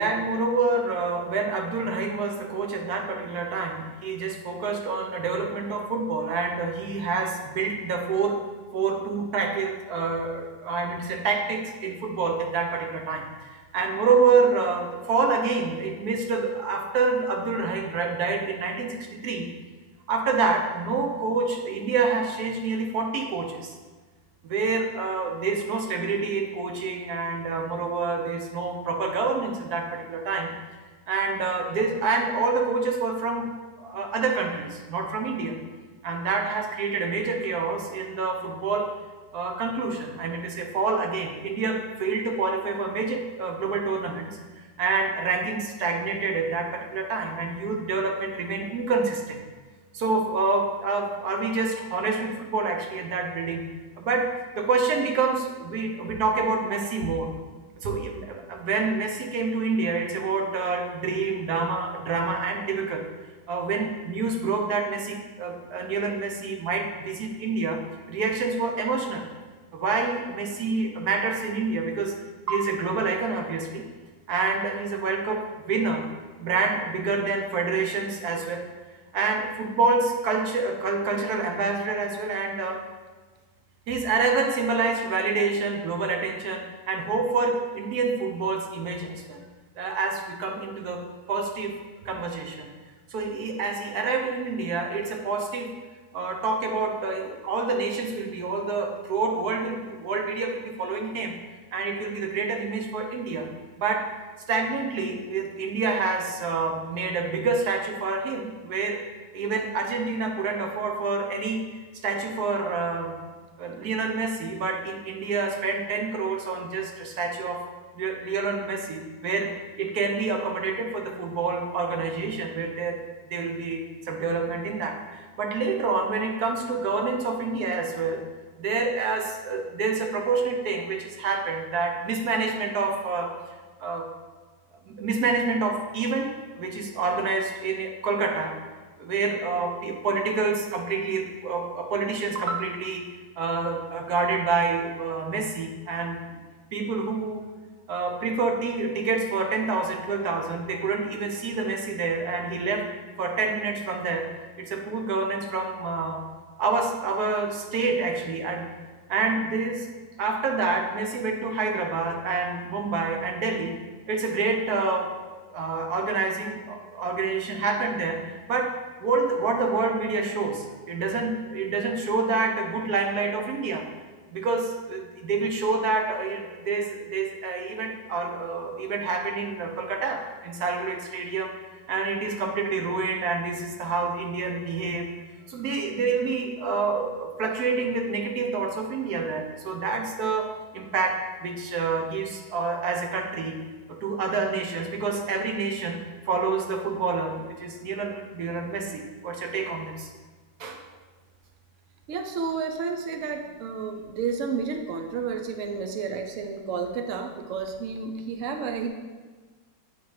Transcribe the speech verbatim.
And moreover, uh, when Abdul Rahim was the coach at that particular time, he just focused on the development of football, and uh, he has built the four four two tactics, uh, I mean, say tactics in football at that particular time. And moreover, uh, fall again, it missed uh, after Abdul Rahim died in nineteen sixty-three. After that, no coach, India has changed nearly forty coaches, where uh, there is no stability in coaching, and uh, moreover there is no proper governance at that particular time, and uh, this and all the coaches were from uh, other countries, not from India, and that has created a major chaos in the football uh, conclusion. I mean to say, fall again. India failed to qualify for major uh, global tournaments, and rankings stagnated at that particular time, and youth development remained inconsistent. So uh, uh, are we just honest with football actually at that building? But the question becomes, we, we talk about Messi more. So when Messi came to India, it's about uh, dream, drama, drama and difficult. Uh, when news broke that Messi, uh, Lionel Messi might visit India, reactions were emotional. Why Messi matters in India? Because he is a global icon obviously, and he is a World Cup winner, brand bigger than federations as well, and football's culture, cultural ambassador as well, and uh, his arrival symbolized validation, global attention, and hope for Indian football's image as well, uh, as we come into the positive conversation. So he, as he arrived in India, it's a positive uh, talk about uh, all the nations will be, all the throughout world, world media will be following him, and it will be the greater image for India. But stagnantly, India has uh, made a bigger statue for him, where even Argentina couldn't afford for any statue for uh, Lionel Messi, but in India spent ten crores on just a statue of Lionel Messi, where it can be accommodated for the football organization, where there, there will be some development in that. But later on, when it comes to governance of India as well, there as uh, there is a proportionate thing which has happened, that mismanagement of uh, uh, mismanagement of event which is organized in Kolkata, where uh, politicals completely uh, politicians completely uh, guarded by uh, Messi, and people who uh, preferred tickets for ten thousand, twelve thousand, they couldn't even see the Messi there, and he left for ten minutes from there. It's a poor governance from uh, our our state actually, and and there is, after that Messi went to Hyderabad and Mumbai and Delhi. It's a great uh, uh, organizing organization happened there, but what the, what the world media shows, it doesn't it doesn't show that a good limelight of India, because they will show that uh, there's there's uh, event or uh, event happened in uh, Kolkata in Salguireg Stadium, and it is completely ruined, and this is how the Indians behave. So they they will be uh, fluctuating with negative thoughts of India there. So that's the impact which uh, gives uh, as a country to other nations, because every nation follows the footballer, which is Lionel Lionel Messi. What's your take on this? Yeah, so if I say that uh, there is a major controversy when Messi arrives in Kolkata, because he he have a, he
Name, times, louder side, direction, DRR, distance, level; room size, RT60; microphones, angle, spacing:
voice 1, 0.0-8.4 8.7-19.5 20.1-23.7 24.4-30.5 31.1-33.5 33.8-35.6 36.0-38.9 39.3-49.4 49.9-53.6 54.0-57.4 57.8-63.1 63.5-69.2 69.7-72.1 72.5-73.9 74.3-76.1 76.4-78.7 79.1-82.8 83.9-89.4 89.8-91.8 92.0-92.7 93.1-95.7 96.1-101.4 101.7-103.5 103.8-104.1 104.5-109.0 109.3-113.2 113.6-117.7 118.0-123.0 123.3-128.2 128.6-133.3 133.8-134.1 134.8-138.6 139.0-146.4 146.7-147.5 147.9-152.9 153.2-154.3 154.6-156.3 156.6-158.8 159.1-159.9 160.2-163.8 164.1-173.9 174.3-181.5 181.9-185.1 185.5-193.6 193.9-200.1 200.6-200.8, right 4 dB, 65° right, 3 dB, 1.2 m, -27 dB
voice 2, 202.1-208.9, right 5 dB, 85° right, 5 dB, 0.6 m, -31 dB
8.1 x 3.1 x 4.7 m, 1.4 s
omnidirectional pair, 2.0 m